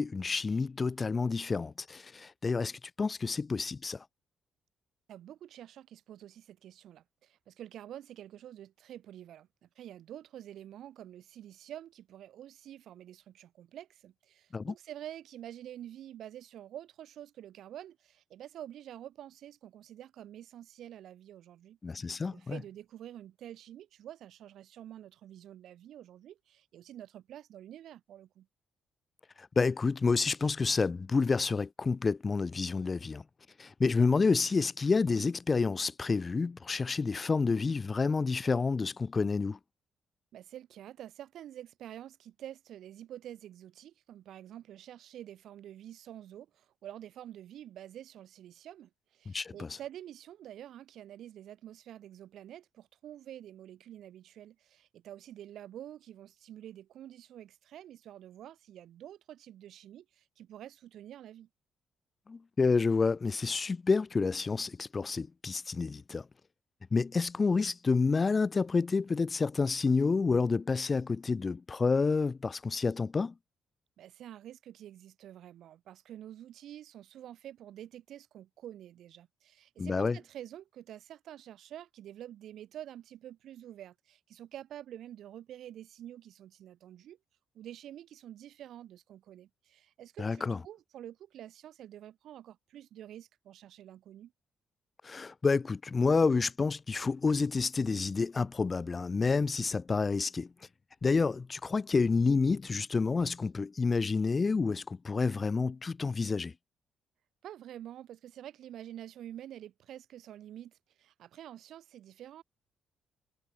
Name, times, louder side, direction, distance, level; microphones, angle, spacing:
voice 1, 0.0-4.0 14.5-14.7 21.8-22.6 29.4-33.2 33.6-39.6 49.3-49.7 62.3-66.3 66.9-73.3 79.8-80.2 90.2-90.6 95.0-100.5 101.0-106.5, left 4 dB, 30° left, 0.9 m, -29 dB
voice 2, 5.1-28.5 40.3-61.5 74.0-87.2 87.5-94.3 107.4-112.4, right 11 dB, 75° right, 3.5 m, -48 dB
cardioid pair, 90°, 0 cm